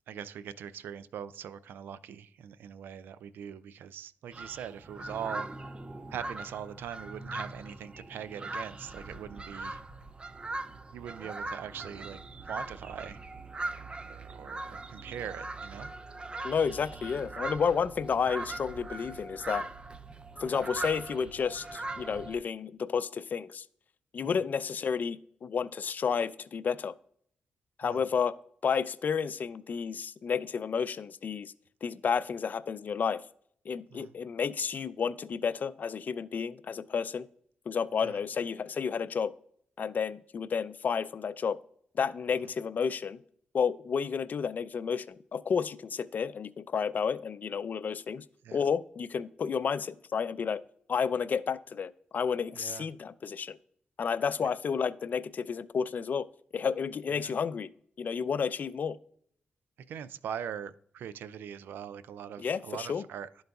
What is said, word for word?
I guess we get to experience both, so we're kind of lucky in in a way that we do because, like you said, if it was all happiness all the time, we wouldn't have anything to peg it against. Like it wouldn't be, you wouldn't be able to actually like quantify or, or compare it, you know? No, exactly, yeah. And one one thing that I strongly believe in is that, for example, say if you were just, you know, living the positive things, you wouldn't necessarily want to strive to be better. However, by experiencing these negative emotions, these these bad things that happen in your life, it, it, it makes you want to be better as a human being, as a person. For example, I don't know, say you say you had a job and then you were then fired from that job. That negative emotion, well, what are you going to do with that negative emotion? Of course, you can sit there and you can cry about it and, you know, all of those things. Yeah. Or you can put your mindset right and be like, I want to get back to there. I want to exceed yeah. that position. And I, that's why I feel like the negative is important as well. It, it, it makes you hungry. You know, you want to achieve more. It can inspire creativity as well. Like a lot of, yeah, a for lot sure. of our,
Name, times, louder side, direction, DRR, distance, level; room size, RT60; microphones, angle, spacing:
voice 1, 0.1-5.5 6.1-9.8 10.9-13.2 14.1-15.9 24.2-24.4 27.8-28.0 33.9-34.1 38.0-38.2 48.4-48.6 52.6-52.9 57.1-57.3 59.9-63.4, right 8 dB, 85° right, 16 dB, 0.3 m, -42 dB
sound 1, 4.3-22.4, right 2 dB, 30° right, 0.5 m, -40 dB
voice 2, 16.4-19.7 20.4-23.6 24.1-26.9 27.8-28.4 28.6-31.5 31.8-33.2 33.7-37.3 37.7-39.3 39.8-41.6 41.9-43.2 43.5-48.2 48.5-50.6 50.9-53.6 54.0-56.3 56.5-57.7 58.0-59.0 62.4-63.0, left 6 dB, 55° left, 15 dB, 0.4 m, -31 dB
11.5 x 3.9 x 2.3 m, 0.64 s
cardioid pair, 65°, 3 cm